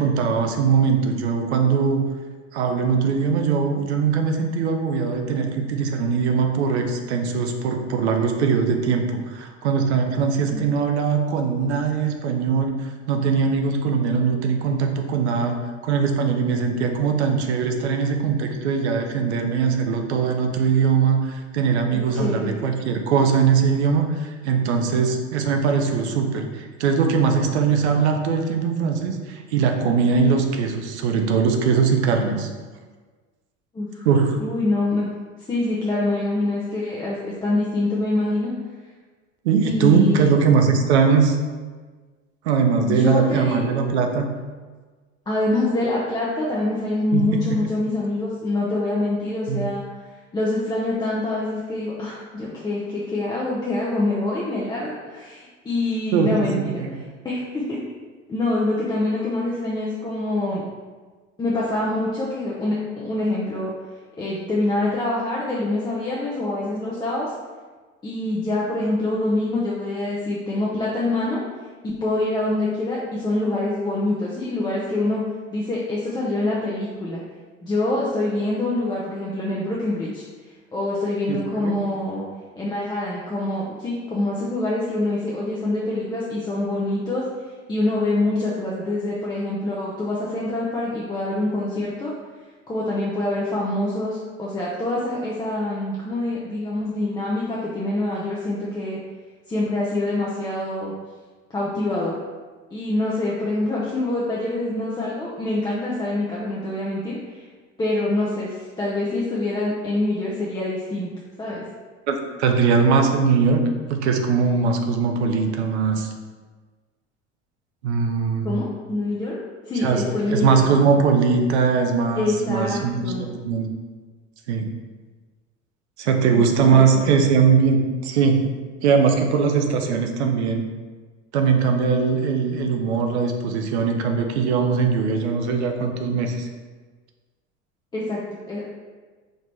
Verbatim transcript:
contaba hace un momento, yo cuando hablo en otro idioma, yo, yo nunca me he sentido agobiado de tener que utilizar un idioma por extensos, por, por largos periodos de tiempo. Cuando estaba en Francia es que no hablaba con nadie español, no tenía amigos colombianos, no tenía contacto con nada con el español y me sentía como tan chévere estar en ese contexto de ya defenderme y hacerlo todo en otro idioma, tener amigos, hablar de Sí, cualquier cosa en ese idioma. Entonces, eso me pareció súper. Entonces, lo que más extraño es hablar todo el tiempo en francés y la comida y los quesos, sobre todo los quesos y carnes. uf, Uf, uy, no, me- sí, sí, claro, me imagino, es que es, es tan distinto, me imagino. ¿y, y tú qué es Y lo que más extrañas? Además de la, yo además de, de la plata. además de la plata, también extraño mucho, mucho a mis amigos, no te voy a mentir, o sea, los extraño tanto a veces que digo, ah, ¿yo qué, qué, qué hago? ¿Qué hago? ¿Me voy? ¿Me largo? Y no, Uf, mentira. No, lo que también lo que más extraño es como me pasaba mucho que un, un ejemplo, eh, terminaba de trabajar de lunes a viernes o a veces los sábados y ya, por ejemplo, un domingo yo podría decir, tengo plata en mano y puedo ir a donde quiera y son lugares bonitos, ¿sí? Lugares que uno dice, esto salió en la película. Yo estoy viendo un lugar, por ejemplo, en el Brooklyn Bridge o estoy sí, viendo sí. como en Manhattan, como, sí, como esos lugares que uno dice, oye, son de películas y son bonitos y uno ve muchas cosas, desde, por ejemplo, tú vas a Central Park y puede haber un concierto como también puede haber famosos, o sea, toda esa, esa mm, ¿cómo di- digamos, dinámica que tiene Nueva York, siento que siempre ha sido demasiado cautivador. Y no sé, por ejemplo, aquí en Bogotá yo a veces no salgo, me encanta estar en mi casa, no te voy a mentir, pero no sé, s- tal vez si estuvieran en New York sería distinto, ¿sabes? ¿Saldrías más en New York? Porque es como más cosmopolita, más... mm, ¿Cómo? ¿New York? o Sí, sea, es, escojo New es más York. cosmopolita, es más, más, no Exacto. sé, como- sí. O sea, te gusta más Exacto. ese ambiente, sí. Y además que por las estaciones también, también cambia el, el, el humor, la disposición. En cambio, aquí llevamos en lluvia, yo no sé ya cuántos meses. Exacto.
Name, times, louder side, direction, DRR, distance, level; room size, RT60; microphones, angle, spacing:
voice 1, 0.0-2.1 2.5-15.6 15.8-32.5 34.0-34.4 39.4-41.4 42.4-44.3 47.1-47.6 49.5-49.6 56.1-56.9 81.3-81.9 112.1-113.6 113.9-116.1 117.8-118.6 119.8-120.0 120.3-123.7 124.5-124.7 126.0-128.4 128.8-130.7 131.3-136.5, right 5 dB, 65° right, 4 dB, 0.6 m, -21 dB
voice 2, 21.9-22.6 33.7-34.0 34.4-35.1 35.5-38.5 39.7-40.3 42.8-43.6 45.3-49.8 50.3-56.8 57.2-57.8 58.3-60.6 61.4-63.7 64.2-67.3 68.0-71.4 71.8-75.2 75.5-77.2 77.6-80.2 80.7-82.2 82.6-87.3 87.7-92.1 92.7-99.0 99.5-100.9 101.5-102.2 102.7-107.5 107.8-111.1 111.4-111.6 118.4-119.4 119.7-120.9 122.1-123.3 126.4-127.1 137.9-138.6, left 2 dB, 10° left, -6 dB, 0.5 m, -25 dB
4.2 x 3.0 x 3.2 m, 1.4 s
figure-of-eight pair, 70°, 37 cm